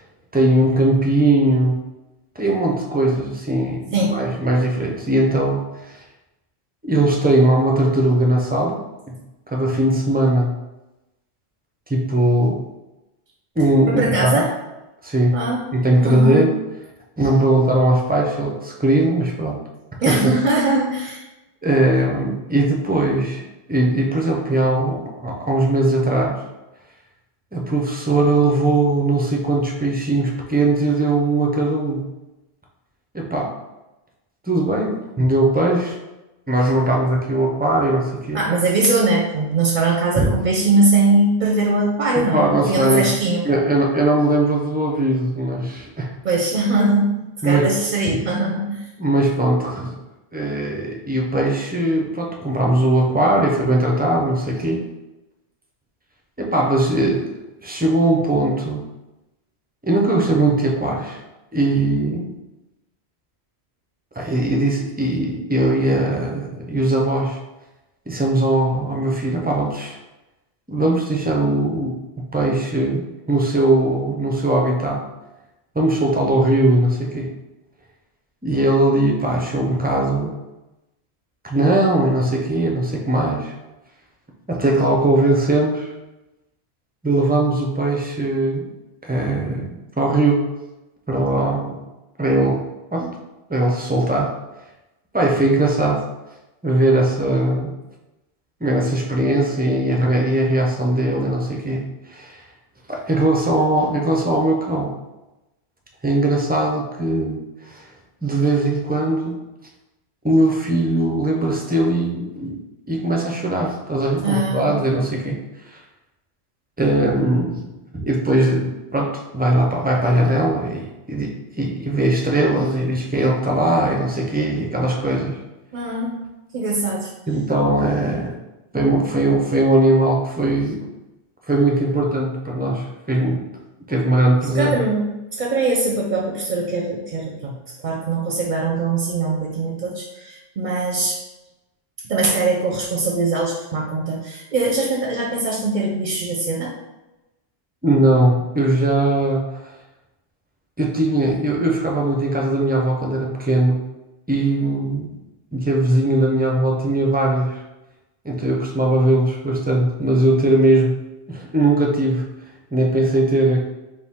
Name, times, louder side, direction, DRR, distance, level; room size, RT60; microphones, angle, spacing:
voice 1, 0.3-1.8 2.4-6.0 6.8-8.8 9.1-9.2 9.5-10.5 11.9-12.6 13.6-14.5 15.0-15.4 15.7-16.5 17.2-19.6 20.1-20.2 21.6-23.4 23.7-26.4 27.5-32.0 33.1-33.5 34.4-36.0 36.5-38.4 40.2-40.3 42.3-43.1 43.4-46.1 47.4-47.7 48.1-48.2 49.0-49.9 50.3-54.8 56.4-57.3 57.6-58.9 59.8-61.2 61.5-62.3 64.2-67.4 68.1-70.0 70.7-71.9 72.3-73.0 73.3-75.1 75.7-77.3 78.4-80.4 81.4-83.5 84.5-85.9 87.0-88.7 89.0-90.5 91.1-91.8 92.2-92.6 92.9-93.1 93.5-94.3 95.1-96.0 96.6-97.8 98.6-101.8 102.1-102.4 102.9-104.9 106.0-107.8 108.2-109.4 110.2-112.6 112.9-115.4 115.7-115.8 116.8-117.6 117.9-125.4 127.3-128.3 128.7-130.8 131.5-133.4 133.9-134.7 147.8-149.6 150.8-153.8 154.3-155.2 155.5-157.6 158.2-161.0 161.3-162.2 162.7-163.6, right 1 dB, 15° right, -1 dB, 0.4 m, -19 dB
voice 2, 3.9-4.2 13.9-14.5 15.3-15.6 16.0-16.5 20.0-21.3 38.3-43.5 46.2-47.2 47.4-48.9 114.2-114.8 125.7-126.1 126.5-127.1 134.5-137.6 137.8-141.2 142.0-146.7, right 2 dB, 55° right, -1 dB, 0.6 m, -21 dB
4.3 x 2.6 x 3.5 m, 0.99 s
omnidirectional pair, 1.1 m